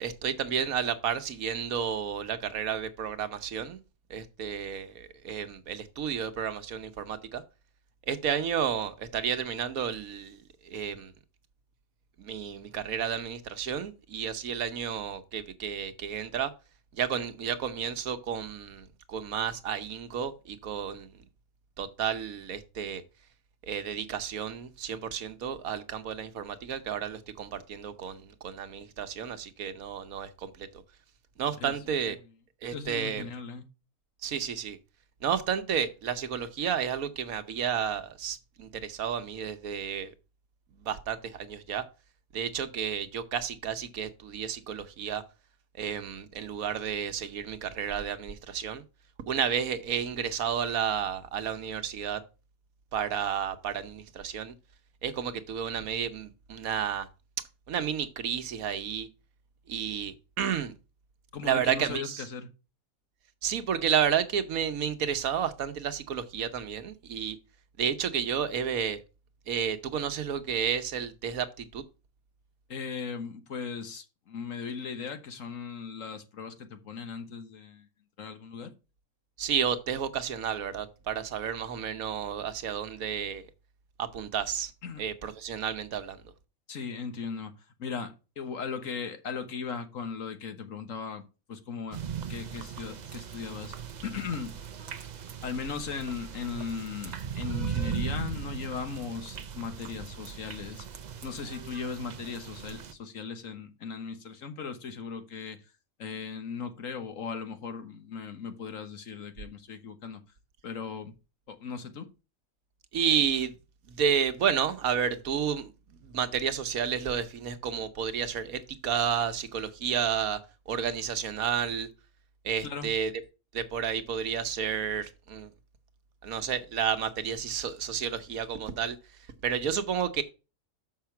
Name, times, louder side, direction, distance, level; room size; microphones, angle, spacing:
voice 1, 0.0-3.8 4.1-7.4 8.0-11.1 12.2-16.5 16.9-21.2 21.8-23.0 23.6-30.7 31.4-32.2 32.6-33.2 34.2-34.8 35.2-40.1 40.8-41.8 42.3-45.2 45.7-48.8 49.3-52.2 52.9-54.5 55.0-57.1 57.7-59.1 59.7-60.7 61.4-62.3 63.4-67.4 67.8-69.0 69.5-71.8 79.4-83.4 84.0-84.7 85.0-86.2 112.9-113.5 113.9-115.7 116.0-120.4 120.7-121.9 122.4-123.1 123.5-125.5 126.2-129.0 129.4-130.2, right 8 dB, 80° right, 1.4 m, -31 dB
voice 2, 32.7-33.6 61.3-62.5 72.7-77.9 78.2-78.7 84.8-85.0 86.7-87.5 87.8-91.2 91.5-92.0 92.3-93.7 94.0-94.6 95.4-100.9 101.2-105.6 106.0-110.2 110.6-111.1 111.5-112.1 122.6-122.9, left 5 dB, 65° left, 1.6 m, -38 dB
sound 1, 91.9-102.9, right 7 dB, 50° right, 0.5 m, -38 dB
6.8 x 5.8 x 5.8 m
omnidirectional pair, 1.5 m